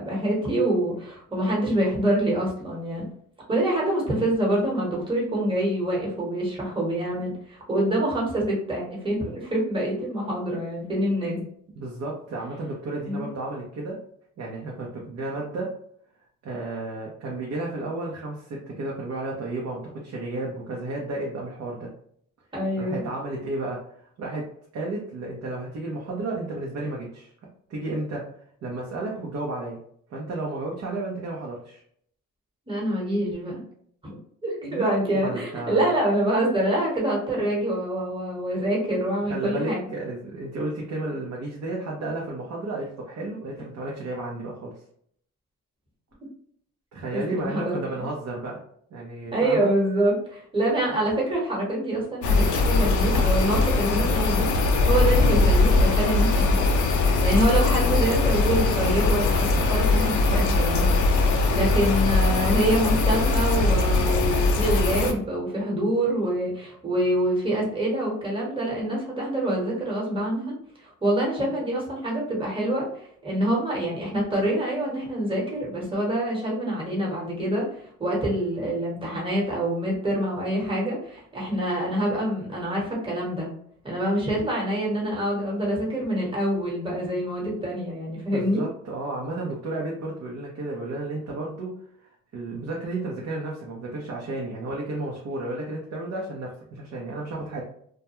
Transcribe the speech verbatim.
حياتي و... ومحدش بيحضر لي اصلا يعني. وبعدين هي حاجه مستفزه برضه لما الدكتور يكون جاي واقف وبيشرح وبيعمل وقدامه خمسه سته، يعني فين فين بقيه المحاضره، يعني فين الناس. بالظبط. عامة الدكتورة دينا مم. برضه عملت كده. يعني احنا كنا بنديها مادة، آه كان بيجي لها في الأول خمس ست كده، وكان بيقولوا عليها طيبة وما تاخدش غياب وكذا. هي اتضايقت بقى من الحوار ده. راحت ايوه. عملت ايه بقى؟ راحت قالت لا، انت لو هتيجي المحاضرة انت بالنسبة لي ما جيتش. تيجي امتى؟ لما اسألك وتجاوب عليا. فانت لو ما جاوبتش عليا يبقى انت كده ما حضرتش. لا انا ما جيش بقى كده لا عادي يعني. ما انت، لا لا انا بهزر، لا كده اضطر اجي و- و- واذاكر واعمل خلي كل بالك، حاجه. انت قلتي الكلمة اللي ما جيش ديت حد قالها في المحاضرة. قالت طب حلو، قالت لك انت مالكش غايب عندي بقى خالص. تخيلي، مع اننا كنا استغفر. بنهزر بقى، يعني ايوه فاهمة. بالظبط. لا انا على فكره الحركات دي اصلا الحاجات اللي احنا بنعملها او الموقف اللي انا فيه ده هو ده اللي بيخليك تحترم نفسك بقى. يعني هو لو حد زي ما انت بتقول طيب ولا حاجه خلاص مش فارقه يعني. لكن آه، هي مهتمه و- وفي غياب وفي حضور و... و... وفي اسئله والكلام ده، لا الناس هتحضر وهتذاكر غصب عنها. والله انا شايفه ان دي اصلا حاجه بتبقى حلوه، ان هما يعني احنا اضطرينا ايوه ان احنا نذاكر، بس هو ده شال من علينا بعد كده وقت ال... الامتحانات او ميد ترم او اي حاجه. احنا انا هبقى م- انا عارفه الكلام ده، انا بقى مش هيطلع عينيا ان انا اقعد افضل اذاكر من الاول بقى زي المواد التانية، يعني فاهمني. بالظبط. اه عامة دكتور عبيد برضو بيقول لنا كده، بيقول لنا ان انت برضو المذاكرة دي انت بتذاكرها لنفسك، ما بتذاكرش عشاني. يعني هو ليه كلمة مشهورة يقول لك ان انت بتعمله ده عشان نفسك مش عشاني، انا مش هاخد حاجة.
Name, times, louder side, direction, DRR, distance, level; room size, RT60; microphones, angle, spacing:
voice 1, 0.0-3.1 3.5-11.4 13.1-13.2 22.5-23.1 32.7-33.6 34.0-34.1 34.4-39.9 43.6-43.7 47.1-47.7 49.3-56.7 57.2-60.9 61.3-77.7 78.0-83.5 83.8-88.6, right 1 dB, 15° right, -3 dB, 1.1 m, -26 dB
voice 2, 11.8-14.0 14.4-15.7 16.4-21.9 22.8-23.8 24.2-24.5 24.7-27.3 27.7-28.3 28.6-29.8 30.1-31.8 34.6-35.9 39.3-44.7 46.9-48.6 48.9-49.7 88.3-97.6, right 2 dB, 60° right, -3 dB, 0.7 m, -32 dB
sound 1, 52.2-65.1, left 3 dB, 75° left, 0.5 m, -21 dB
2.2 x 2.2 x 2.9 m, 0.65 s
cardioid pair, 90°, 30 cm